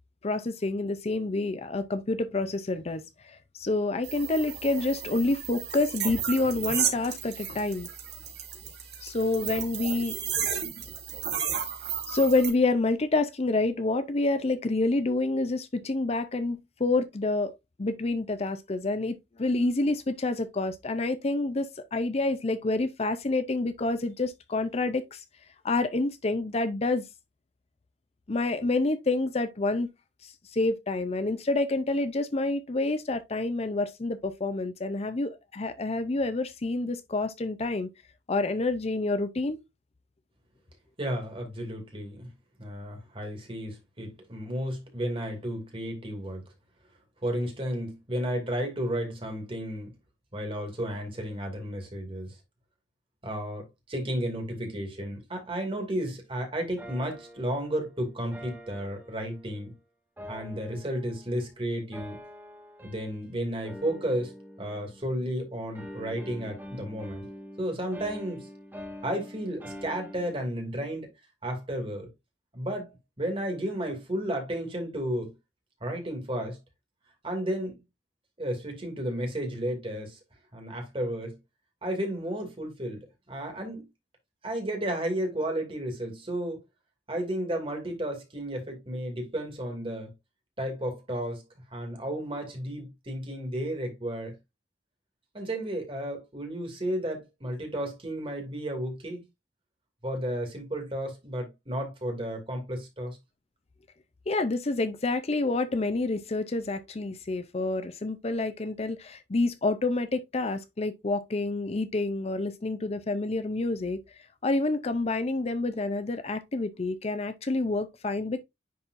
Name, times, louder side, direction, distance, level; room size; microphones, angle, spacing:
voice 1, 0.2-7.9 9.0-10.1 12.1-25.2 25.6-27.1 28.3-29.9 30.2-37.9 38.3-39.6 104.3-114.0 114.4-118.4, left 2 dB, 35° left, 0.6 m, -28 dB
sound 1, 4.0-12.5, right 8 dB, 65° right, 2.6 m, -33 dB
voice 2, 41.0-42.3 42.6-46.4 47.2-49.9 50.3-52.4 53.2-59.8 60.3-62.2 62.8-67.3 67.6-68.5 69.0-71.1 71.4-72.1 72.5-75.3 75.8-76.6 77.2-77.8 78.4-80.2 80.5-81.4 81.8-83.0 83.3-83.9 84.4-86.6 87.1-90.1 90.6-91.4 91.7-94.4 95.3-99.2 100.0-103.2, right 1 dB, 30° right, 2.6 m, -33 dB
sound 2, 56.8-59.7 60.2-61.5 61.9-63.3 63.6-65.4 65.7-70.5, equal, 10° right, 1.6 m, -45 dB
10.0 x 4.2 x 2.5 m
head